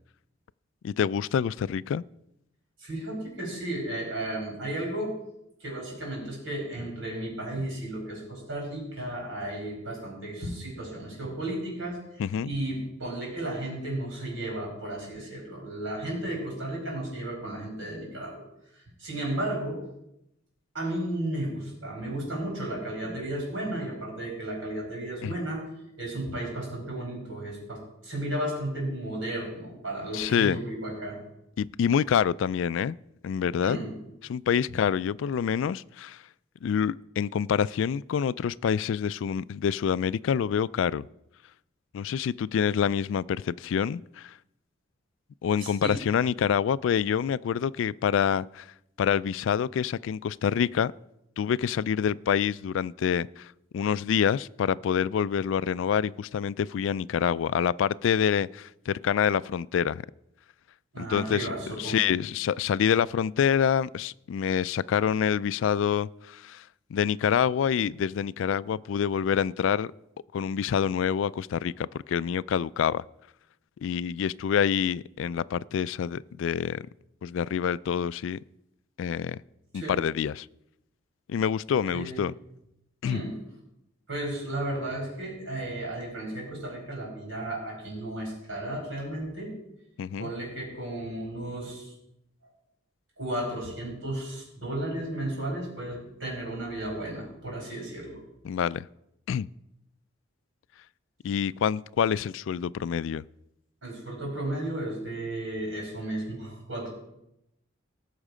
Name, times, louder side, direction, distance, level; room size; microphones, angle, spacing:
voice 1, 0.8-2.0 12.2-12.5 25.2-25.3 30.1-30.6 31.6-33.0 33.2-33.8 34.3-36.2 36.6-41.0 41.9-44.3 45.4-48.7 49.0-50.9 51.4-60.0 61.0-61.5 61.8-66.6 66.9-69.9 70.3-73.0 73.8-76.8 77.2-78.4 79.0-79.4 79.7-80.5 81.3-82.3 83.0-83.2 90.0-90.3 98.4-98.8 99.3-99.5 101.2-103.2, left 8 dB, 70° left, 0.3 m, -26 dB
voice 2, 2.8-5.2 5.6-18.4 18.7-19.9 20.7-25.7 26.0-31.2 33.6-33.9 45.6-46.0 60.9-62.1 79.7-79.9 81.9-82.2 83.0-83.3 84.1-89.5 90.2-91.9 93.2-98.2 103.8-106.9, right 1 dB, 75° right, 5.2 m, -34 dB
18.5 x 6.5 x 5.0 m
head